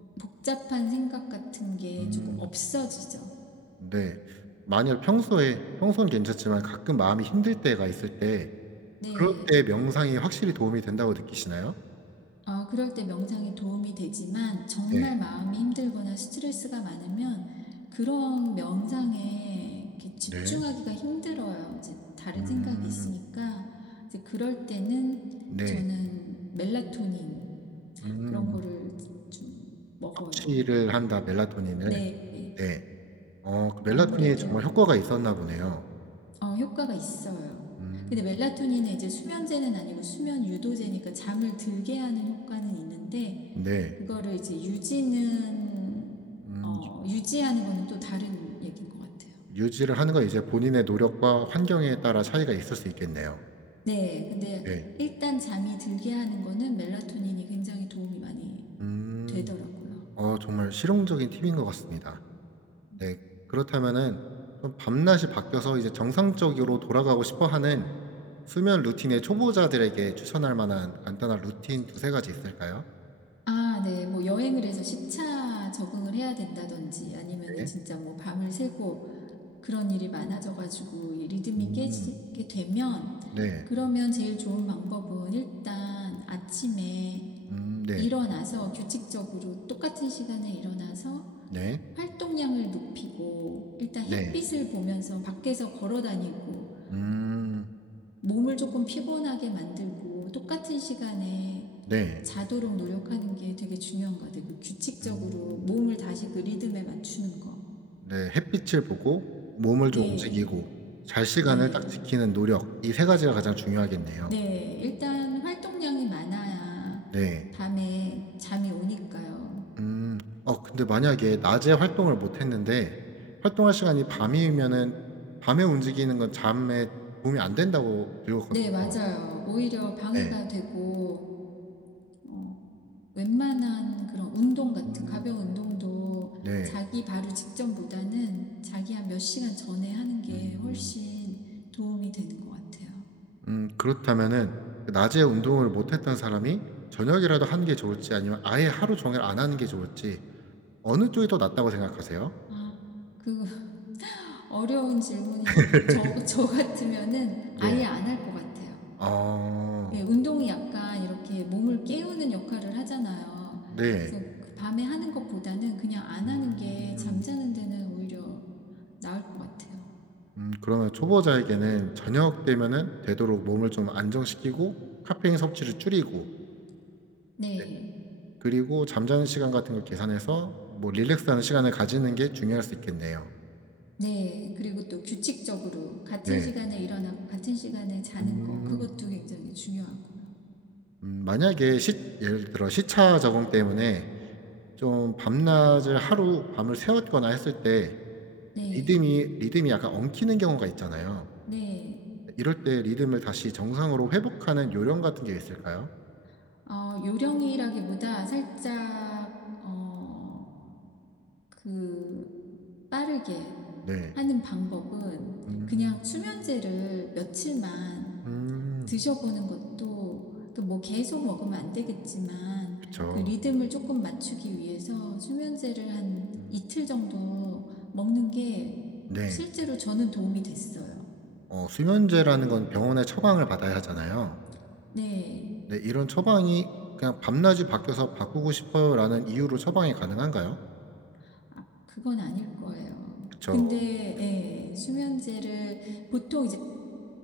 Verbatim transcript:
복잡한 생각 같은 게 조금 음. 없어지죠. 네. 만약 평소에 평소는 괜찮지만 가끔 마음이 힘들 때가 있을 때 그럴 네. 때 명상이 확실히 도움이 된다고 느끼시나요? 어 그럴 때 명상이 도움이 되지만 네. 정말 마음이 힘들거나 스트레스가 많으면 그런 명상에 이렇게 네. 집중하기가 힘들어요. 이제 다른 생각이 음. 있으니까 이제 그럴 때는 네. 저는 멜라토닌 그런 음. 거를 좀 먹어요. 섭취를 한다 멜라토닌을. 네. 네. 어 그 멜라토닌이 정말 아무래도 효과가 있었나 보네요. 어 효과가 있어요. 근데 음. 멜라토닌은 이제 수면제는 아니고 수면 유도제니까 잠을 들게 하는 효과는 있는데 네. 그거를 이제 유지는 음. 어 유지하는 거는 또 다른 얘기인 것 같아요. 유지를 하는 건 이제 본인의 노력과 환경에 따라 차이가 있을 수 있겠네요. 네. 네. 근데 일단 잠이 들게 하는 거는 멜라토닌이 굉장히 도움이 많이 음. 되더라고요. 어 정말 실용적인 팁인 것 같습니다. 네. 그렇다면은 좀 밤낮이 바뀌어서 이제 정상적으로 돌아가고 싶어 하는 수면 루틴의 초보자들에게 추천할 만한 간단한 루틴 두세 가지 있을까요? 아 네. 뭐 여행을 해서 시차 적응을 해야 된다든지 아니면은 네. 진짜 뭐 밤을 새고 그런 일이 많아져 가지고 이 리듬이 음. 깨지게 되면 네. 그러면 제일 좋은 방법은 일단 아침에 음 네. 일어나서 규칙적으로 똑같은 시간에 일어나서 네. 활동량을 높이고 일단 네. 햇빛을 보면서 밖에서 걸어 다니고 음. 몸을 조금 피곤하게 만들고 똑같은 시간에 네. 자도록 노력하는 게 되게 중요한 것 같아요. 그 규칙적으로 음. 몸을 다시 그 리듬에 맞추는 거. 네. 햇빛을 보고 몸을 좀 네. 움직이고 잘 시간을 딱 네. 지키는 노력 이 세 가지가 가장 중요하겠네요. 네. 일단 활동량이 많아야 네. 밤에 잠이 오니까요. 음. 어 근데 만약에 낮에 활동을 못 했는데 활동할 시간이 밤이면은 밤에 움직이는 건 잠에 도움이 안 된다고 네 들었거든요. 맞아요. 오히려 네. 방해가 되고 어 웬만한 그런 운동 같은 음. 가벼운 운동도 네. 자기 바로 직전보다는 자기 한 몇 시간 전에 하는 게 음. 훨씬 도움이 되는 것 같아요. 음 그렇다면은 그 낮에 운동을 못 했던 사람이 저녁이라도 하는 게 좋을지 아니면 아예 하루 종일 안 하는 게 좋을지 어느 쪽이 더 낫다고 생각하세요? 아 그 어려운 질문인데 저 저 같으면은 아예 네. 안 할 것 같아요. 아. 예 운동이 약간 이렇게 몸을 깨우는 역할을 하잖아요. 그래서 네. 그 밤에 하는 것보다는 그냥 안 하는 게 음. 잠자는 데는 오히려 나을 것 같아요. 음 그러면 초보자에게는 저녁 되면은 되도록 몸을 좀 안정시키고 카페인 섭취를 줄이고 네. 네. 그리고 잠자는 시간 같은 걸 계산해서 뭐 릴렉스하는 시간을 가지는 게 중요할 수 있겠네요. 네. 그리고 또 규칙적으로 같은 네. 시간에 일어나고 같은 시간에 자는 거 음. 그것도 굉장히 중요하고요. 음 만약에 시 예를 들어 시차 적응 때문에 좀 밤낮을 하루 밤을 새웠거나 했을 때 리듬이 네. 리듬이 약간 엉키는 경우가 있잖아요. 네. 이럴 때 리듬을 다시 정상으로 회복하는 요령 같은 게 있을까요? 어 요령이라기보다 살짝 어 그 빠르게 네. 하는 방법은 음. 그냥 수면제를 며칠만 음. 드셔보는 것도 그 뭐 계속 먹으면 안 되겠지만 그 그쵸. 리듬을 조금 맞추기 위해서 수면제를 한 이틀 정도 먹는 게 네. 실제로 저는 도움이 됐어요. 어 수면제라는 건 병원의 처방을 받아야 하잖아요. 네. 네 이런 처방이 그냥 "밤낮이 바뀌어서 바꾸고 싶어요."라는 이유로 처방이 가능한가요? 아 그건 아닐 거예요. 그쵸. 근데 예 수면제를 보통 이제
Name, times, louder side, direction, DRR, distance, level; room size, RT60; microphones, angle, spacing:
voice 1, 0.2-3.3 9.0-9.4 12.5-17.4 17.9-23.6 24.1-25.2 25.7-27.5 28.0-28.9 29.4-29.7 30.0-30.6 31.9-32.5 33.9-34.6 36.4-37.6 38.1-43.4 44.1-46.1 46.6-49.1 53.9-54.7 55.0-58.6 59.3-60.0 62.9-63.0 73.5-79.0 79.6-83.1 83.7-87.3 88.0-91.2 92.0-96.6 98.2-101.7 102.3-107.6 109.9-110.4 111.4-111.9 114.3-117.0 117.6-119.6 128.5-131.3 132.2-132.5 133.1-136.3 136.7-141.4 141.8-143.1 152.5-152.8 153.3-153.6 154.0-155.6 155.9-158.8 159.9-163.6 164.1-164.2 164.6-168.4 169.0-169.9 177.4-177.9 184.0-190.3 198.6-198.9 201.5-202.0 206.7-209.3 209.6-210.5 211.6-212.3 212.9-213.5 214.2-215.4 215.7-218.1 218.9-220.2 220.6-222.8 223.1-227.6 227.9-228.8 229.3-231.1 234.9-235.5 242.0-246.6, left 1 dB, 65° left, 5 dB, 1.7 m, -31 dB
voice 2, 2.0-2.4 3.8-4.2 4.7-8.5 9.1-11.7 14.9-15.1 20.3-20.6 22.3-23.1 25.5-25.8 28.0-28.6 30.2-32.0 32.6-32.8 33.4-35.8 37.8-38.2 43.6-43.9 46.4-46.9 49.5-53.4 54.6-54.8 58.8-59.5 60.2-62.2 63.0-63.2 63.5-64.2 64.6-67.9 68.6-72.8 77.5-77.7 81.6-82.1 83.3-83.7 87.5-88.1 91.5-91.8 94.1-94.3 96.9-97.7 101.9-102.2 105.0-105.6 108.1-109.2 109.6-110.7 111.1-111.8 112.1-114.3 117.1-117.4 119.8-122.9 123.4-124.9 125.4-126.9 127.2-128.5 128.8-128.9 130.1-130.4 134.9-135.2 136.4-136.7 140.3-140.9 143.5-144.5 144.9-146.6 146.9-150.2 150.8-152.3 155.5-156.1 157.6-157.8 159.0-160.0 163.7-164.1 166.2-167.2 170.4-174.7 175.0-176.2 178.4-183.3 186.3-186.5 188.2-188.9 191.0-194.0 194.8-197.9 198.7-201.3 202.4-205.9 213.8-214.1 215.5-215.9 218.2-218.9 222.9-223.3 226.4-226.5 229.1-229.4 231.5-234.4 235.7-236.7 237.0-240.6 243.4-243.8, right 4 dB, 80° right, 14 dB, 0.6 m, -26 dB
28.0 x 22.0 x 7.5 m, 2.9 s
head